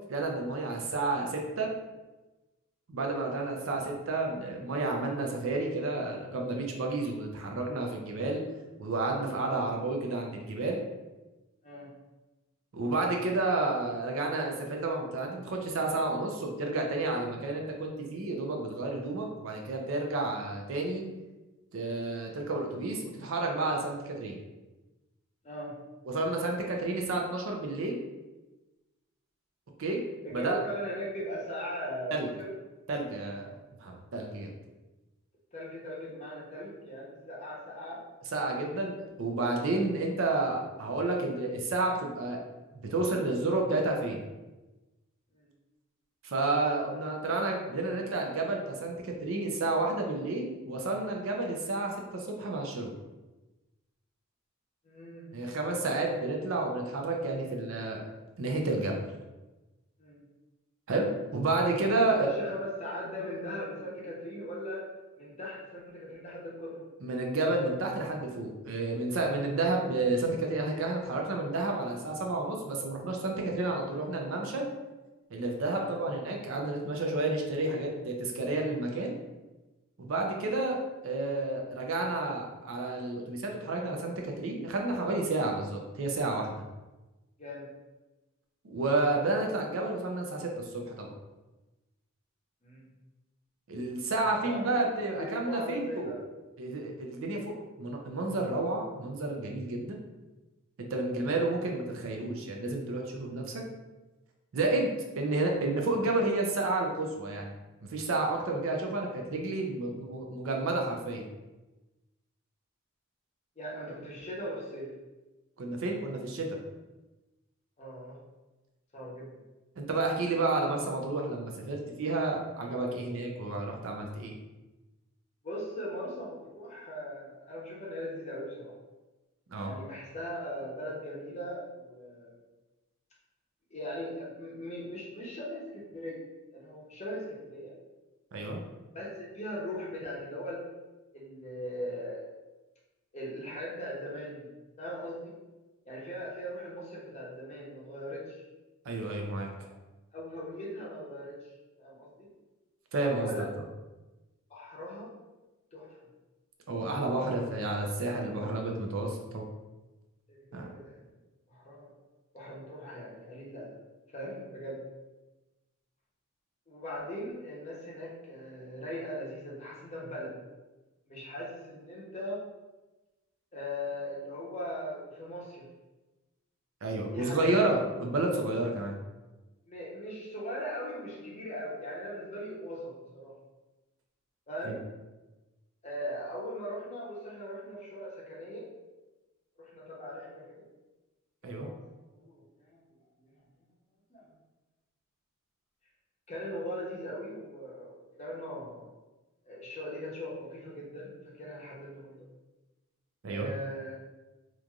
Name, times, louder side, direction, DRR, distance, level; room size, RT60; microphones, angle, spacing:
voice 1, 0.1-1.7 2.9-8.4 8.8-10.8 12.7-21.1 21.7-24.4 26.1-28.0 29.8-30.0 30.3-30.6 32.1-32.3 32.9-33.5 33.8-34.5 38.3-42.4 42.7-44.2 46.2-52.9 55.3-59.0 60.9-62.3 67.0-74.6 75.3-79.1 80.0-86.6 88.6-91.1 93.7-96.1 96.6-100.0 100.8-103.6 104.5-104.9 105.2-107.5 107.9-111.2 115.6-116.6 119.8-124.3 129.5-129.7 138.3-138.6 148.9-149.5 152.9-153.3 156.7-159.5 160.5-160.7 176.8-178.9 184.6-184.8 191.4-191.7 203.2-203.5, right 2 dB, 70° right, 1 dB, 0.5 m, -31 dB
voice 2, 30.2-32.5 35.5-38.0 45.3-45.5 54.8-55.3 60.0-60.2 62.1-64.8 65.2-66.8 75.7-75.9 87.4-87.7 92.6-92.9 94.3-94.8 95.2-96.2 113.6-114.9 117.8-118.2 118.9-119.3 125.4-128.7 129.6-132.3 133.7-135.6 135.9-136.1 136.5-137.7 138.9-140.6 141.1-142.3 143.1-144.5 144.8-145.3 145.9-148.4 149.7-149.8 150.1-151.4 151.8-152.3 153.0-153.5 154.5-155.1 155.7-156.0 156.9-157.3 160.3-161.0 161.5-161.9 162.3-163.7 164.1-164.8 166.7-170.3 171.1-172.4 173.5-175.6 177.1-177.7 179.7-183.3 184.5-184.8 185.8-188.7 189.6-190.6 191.4-191.8 192.1-192.8 193.2-193.3 194.1-194.3 196.3-198.9 199.4-202.2 203.3-204.0, equal, 30° left, -5 dB, 0.6 m, -39 dB
3.0 x 2.4 x 2.3 m, 1.1 s
head